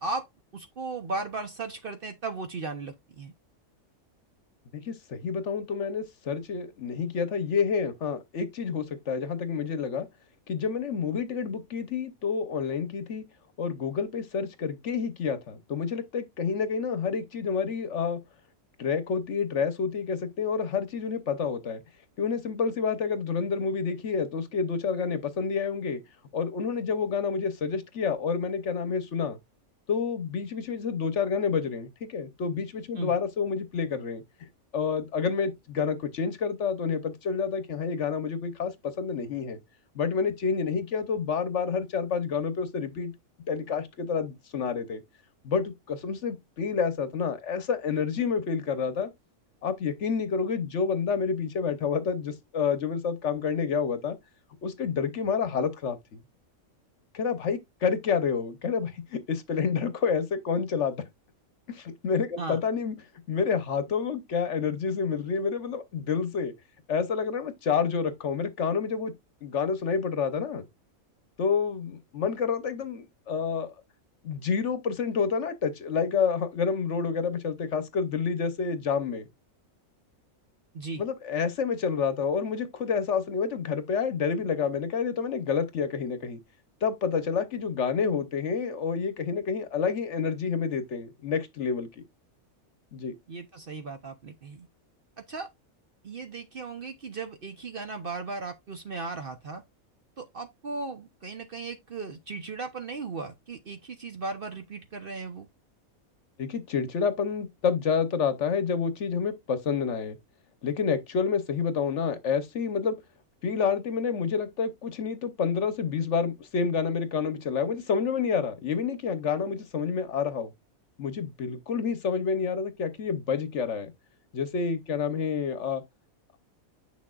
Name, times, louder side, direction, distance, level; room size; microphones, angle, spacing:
voice 1, 0.5-3.3 33.0-33.2 62.4-62.6 80.7-81.0 93.3-94.7 95.2-95.5 96.0-99.6 100.2-105.5, right 3 dB, 45° right, 0.8 m, -36 dB
voice 2, 4.7-10.1 10.5-13.2 13.6-18.2 18.8-21.8 22.2-26.0 26.3-29.4 29.9-34.2 34.7-39.6 39.9-43.1 43.5-45.0 45.4-49.1 49.6-54.2 54.6-56.2 57.1-61.0 61.7-62.9 63.3-66.5 66.9-69.1 69.4-70.6 71.4-73.7 74.2-79.3 81.0-86.4 86.8-91.9 92.9-93.1 106.4-110.2 110.6-113.0 113.4-120.5 121.0-123.9 124.3-125.8, left 6 dB, 60° left, 1.1 m, -29 dB
7.8 x 6.3 x 2.4 m
omnidirectional pair, 1.5 m